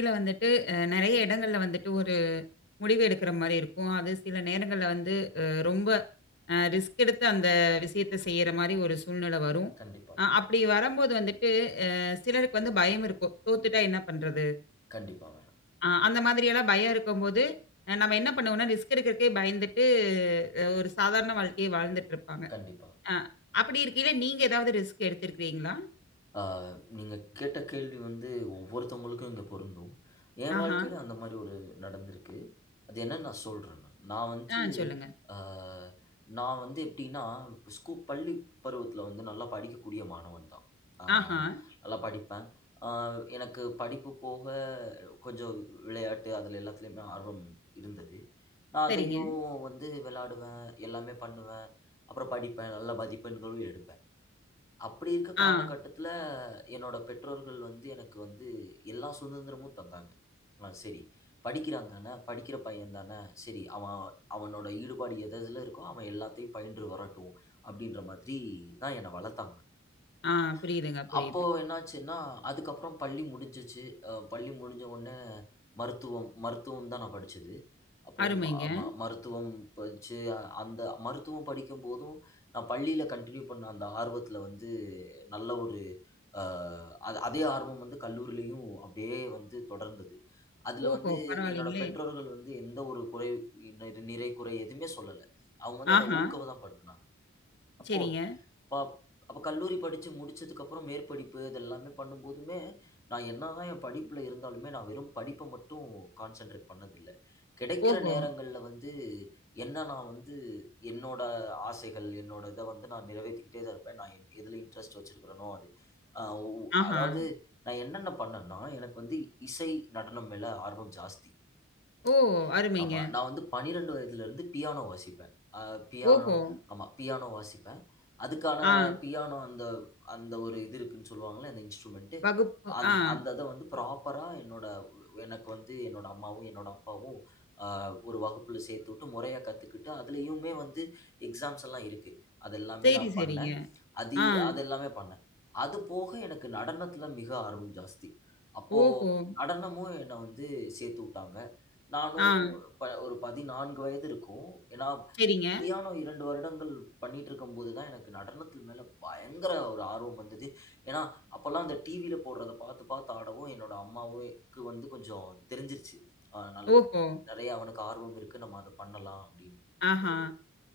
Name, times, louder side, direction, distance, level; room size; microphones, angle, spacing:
voice 1, 0.0-2.4 2.8-6.0 6.5-9.7 10.2-14.6 15.8-17.6 17.9-22.5 23.0-23.3 23.5-25.9 30.5-30.9 34.5-35.1 41.1-41.6 48.9-49.4 55.4-55.7 70.2-71.3 78.2-78.9 90.8-91.9 95.9-96.4 97.8-98.3 107.8-108.3 116.7-117.2 122.0-123.1 126.0-126.6 128.6-128.9 132.2-132.5 132.8-133.2 142.8-143.7 144.2-144.5 148.7-149.3 152.2-152.6 155.2-155.7 166.7-167.2 169.8-170.3, left 3 dB, 55° left, 1.4 m, -27 dB
voice 2, 9.8-10.2 14.9-15.5 22.5-22.9 26.3-32.5 32.9-34.9 35.3-36.0 36.3-40.6 41.0-41.4 41.8-42.5 42.8-48.3 48.7-51.7 52.1-54.0 54.8-60.1 60.6-61.0 61.4-67.3 67.6-69.6 71.1-75.5 75.8-77.6 78.0-86.0 86.3-90.2 90.6-95.3 95.6-97.0 97.9-98.2 98.7-99.0 99.3-107.2 107.6-109.3 109.6-115.7 116.1-117.4 117.6-121.2 122.8-126.3 126.7-127.8 128.2-132.3 132.7-137.2 137.6-142.1 142.4-143.5 143.9-145.2 145.5-148.1 148.5-149.0 149.4-151.5 151.9-155.2 155.6-166.0 166.3-166.7 167.3-169.6, left 1 dB, 15° left, 2.5 m, -39 dB
13.0 x 9.6 x 7.3 m
head